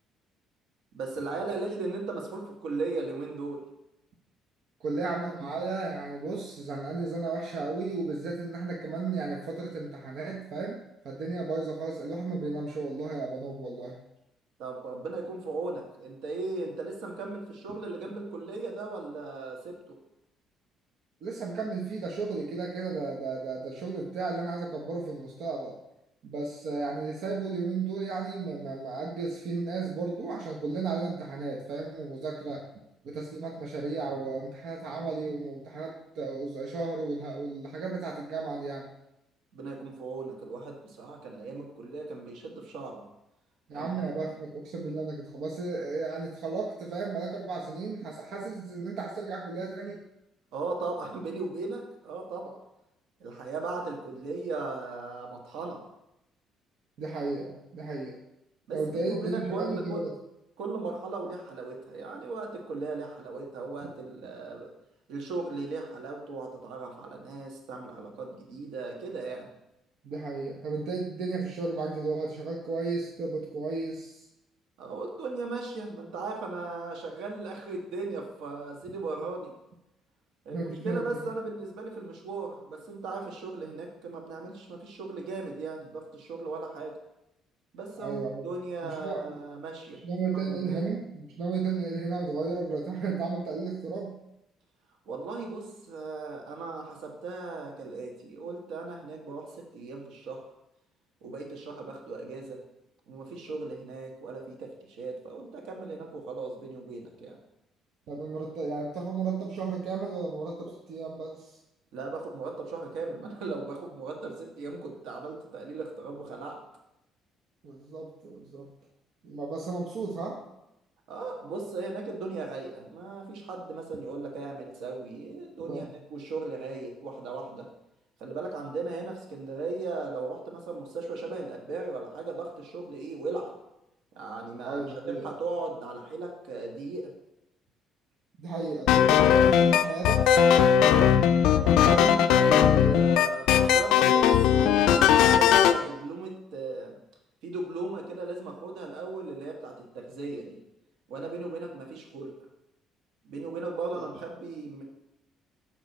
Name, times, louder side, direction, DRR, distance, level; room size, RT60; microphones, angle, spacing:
voice 1, 0.9-3.6 14.6-20.0 39.5-43.0 43.7-44.1 50.5-52.6 53.2-55.8 58.7-60.0 60.6-64.7 65.1-69.5 74.8-79.5 80.4-87.0 87.7-88.2 88.4-90.0 90.3-90.8 95.0-100.4 101.2-102.6 103.1-107.4 111.9-116.6 121.1-127.7 128.2-133.5 134.1-137.1 141.6-147.0 147.4-150.6 151.1-152.3 153.2-154.8, right 3 dB, 80° right, 1 dB, 1.5 m, -37 dB
voice 2, 4.8-10.8 11.0-14.0 21.2-25.8 26.2-32.6 33.0-38.9 43.7-50.0 57.0-58.2 58.7-60.1 70.0-74.2 80.5-81.1 88.0-88.5 88.8-89.4 90.0-94.2 108.1-111.6 117.6-118.7 119.2-120.4 125.7-125.9 134.6-135.3 138.4-140.2 153.9-154.0, right 4 dB, 55° right, -2 dB, 0.9 m, -34 dB
sound 1, 138.9-145.8, left 8 dB, 80° left, 0.4 m, -19 dB
6.3 x 6.1 x 4.1 m, 0.88 s
cardioid pair, 170°, 0 cm